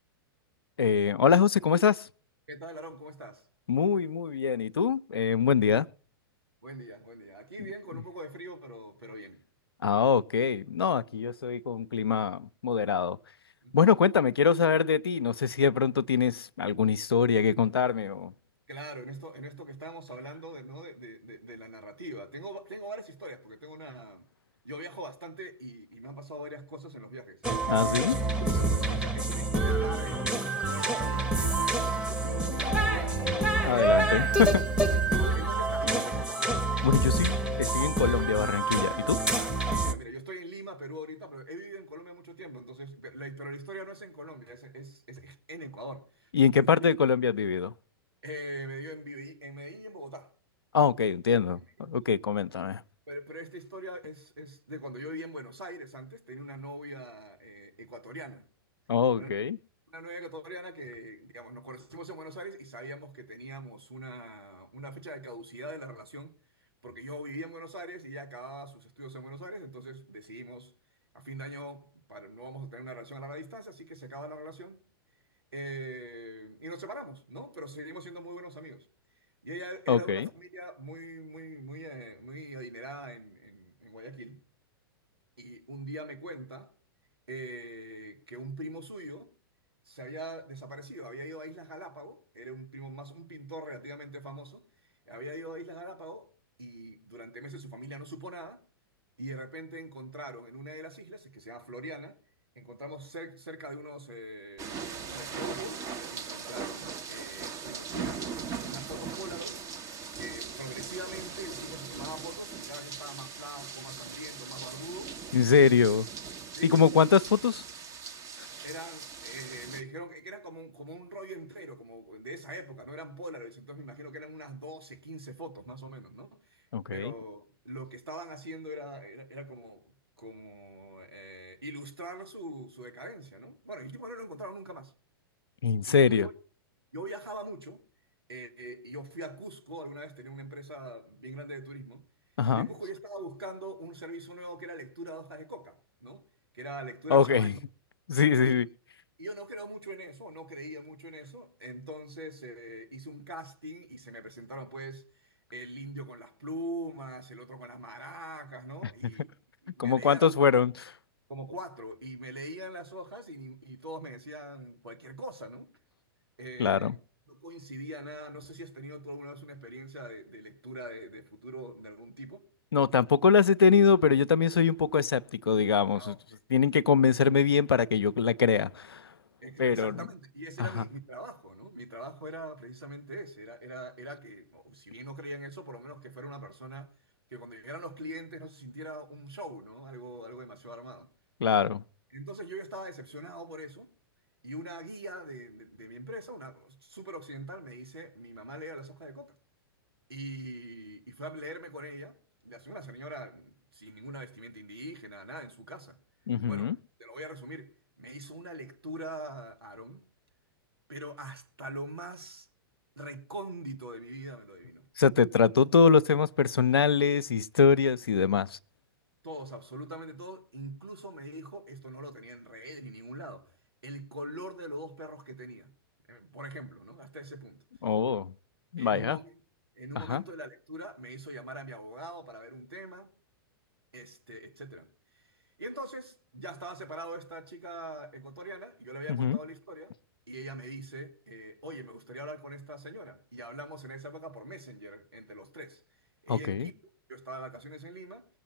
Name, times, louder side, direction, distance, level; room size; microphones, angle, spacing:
voice 1, 0.8-2.1 3.7-5.9 9.8-13.2 13.7-18.3 27.7-28.2 33.6-34.6 36.8-39.2 46.3-47.7 50.7-52.8 58.9-59.6 79.9-80.3 115.3-116.0 116.6-117.6 126.7-127.1 135.6-136.3 142.4-142.7 147.1-147.5 148.1-148.7 159.8-160.7 166.6-166.9 172.7-176.2 176.5-179.0 179.6-180.0 180.6-180.8 191.4-191.8 206.3-206.8 215.0-218.5 227.8-228.3 228.7-229.2 230.0-230.2 239.1-239.4 246.3-246.7, left 6 dB, 80° left, 0.5 m, -24 dB
voice 2, 2.5-3.5 6.6-9.4 13.6-13.9 18.7-24.3 24.6-27.4 27.8-28.1 28.5-31.8 32.2-33.3 33.7-34.1 35.1-36.4 39.3-46.3 46.6-46.8 48.2-50.3 51.6-52.1 53.1-58.5 59.2-59.3 59.9-66.4 66.8-70.7 71.1-74.8 75.5-78.9 79.4-84.4 85.4-86.7 87.3-89.3 89.9-94.7 95.1-96.3 96.6-98.7 99.2-102.2 102.6-108.3 108.6-109.7 110.1-115.2 116.6-117.0 118.6-134.9 135.9-136.3 136.9-137.8 138.3-142.1 142.5-146.3 146.5-147.6 148.4-148.6 149.2-159.3 159.6-160.5 161.3-165.7 166.4-167.0 167.3-172.5 175.9-176.4 179.4-186.9 187.3-191.1 192.1-193.9 194.4-199.3 200.1-202.2 202.4-206.0 206.5-206.7 207.0-207.7 208.0-210.1 210.9-212.5 213.0-214.9 219.2-223.5 223.8-225.7 226.1-227.6 228.8-229.4 229.8-233.1 233.9-234.9 235.6-240.0 240.3-245.8 246.2-246.7 247.1-248.3, right 1 dB, 85° right, 2.4 m, -42 dB
sound 1, 27.4-39.9, right 2 dB, 5° right, 1.5 m, -27 dB
sound 2, 104.6-119.8, right 6 dB, 25° right, 1.5 m, -40 dB
21.5 x 7.7 x 4.3 m
figure-of-eight pair, 105°, 12 cm